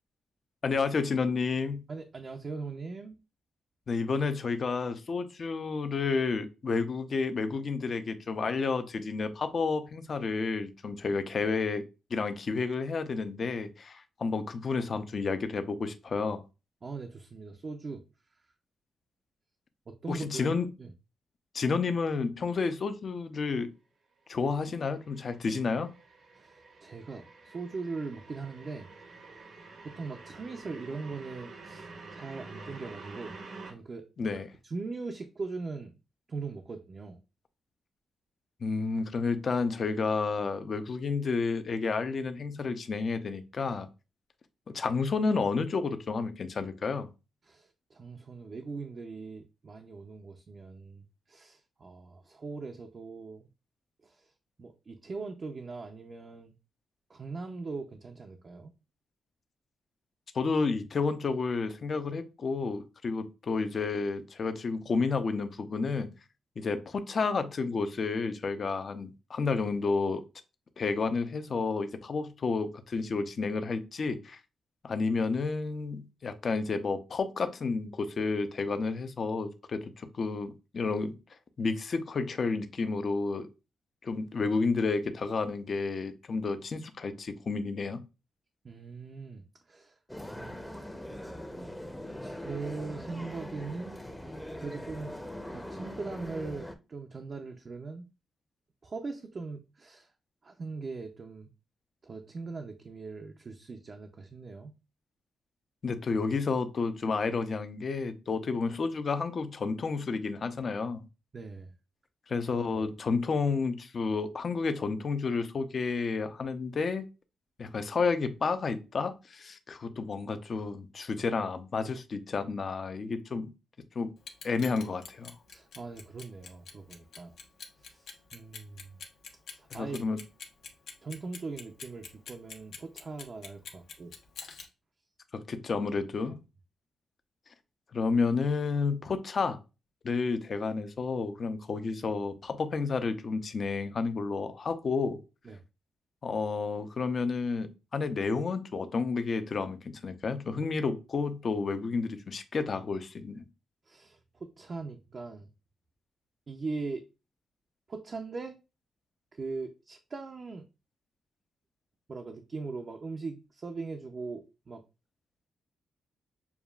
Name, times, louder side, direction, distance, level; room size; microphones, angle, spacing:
voice 1, 0.6-1.8 3.9-11.8 12.1-16.4 20.1-20.7 21.5-23.7 24.3-25.9 34.2-34.5 38.6-43.9 44.7-47.1 60.3-66.1 66.6-70.2 70.8-74.4 74.8-81.2 81.6-83.5 84.0-88.0 105.8-111.0 112.3-117.1 117.6-123.5 124.0-124.1 124.4-125.4 129.7-130.2 135.3-136.4 137.9-139.6 140.0-145.2 146.2-153.4, left 4 dB, 50° left, 0.5 m, -31 dB
voice 2, 1.9-3.2 16.8-18.0 19.9-20.9 26.3-28.9 29.8-33.4 33.7-34.0 34.6-35.9 36.3-37.2 47.4-53.5 54.0-54.3 54.6-56.5 57.1-58.7 88.6-90.0 90.3-90.6 92.2-94.0 94.6-95.2 95.5-98.0 98.8-100.1 100.4-101.5 102.0-104.7 111.3-111.7 125.5-127.4 127.8-128.1 128.3-128.8 129.5-130.0 131.0-134.1 145.4-145.6 153.9-155.5 156.5-157.0 157.9-158.6 159.3-160.7 162.1-164.8, right 4 dB, 45° right, 0.5 m, -40 dB
sound 1, 24.6-33.7, right 3 dB, 65° right, 0.9 m, -48 dB
sound 2, 90.1-96.8, left 1 dB, 5° left, 0.6 m, -41 dB
Clock, 124.2-134.7, left 6 dB, 80° left, 0.9 m, -45 dB
6.9 x 2.3 x 2.3 m
cardioid pair, 90°, 0 cm